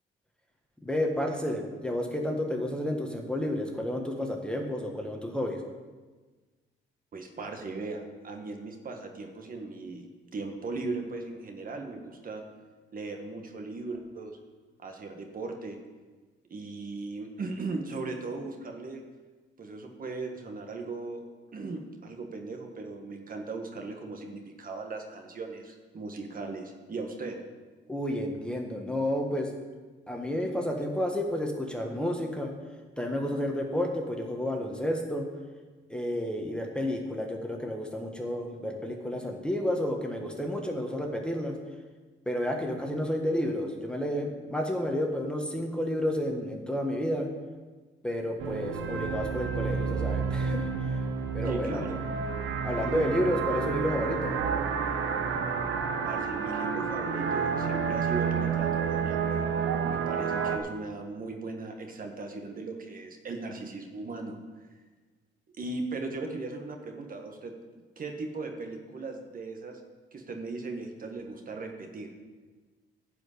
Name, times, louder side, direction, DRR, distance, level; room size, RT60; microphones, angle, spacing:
voice 1, 0.8-5.6 27.9-29.5 30.1-32.5 33.0-35.3 35.9-41.6 42.2-47.3 48.0-50.7 51.3-51.9 52.6-54.4, left 1 dB, 5° left, 2 dB, 1.5 m, -31 dB
voice 2, 7.1-12.4 12.9-14.4 14.8-15.8 16.5-19.0 19.6-21.2 21.5-27.4 51.5-52.0 56.0-59.5 59.8-64.4 65.6-67.5 68.0-69.8 70.1-72.1, right 3 dB, 45° right, 3 dB, 1.5 m, -38 dB
sound 1, 48.4-60.6, right 6 dB, 75° right, 1.1 m, -30 dB
11.0 x 5.1 x 8.3 m, 1.3 s
cardioid pair, 90°, 20 cm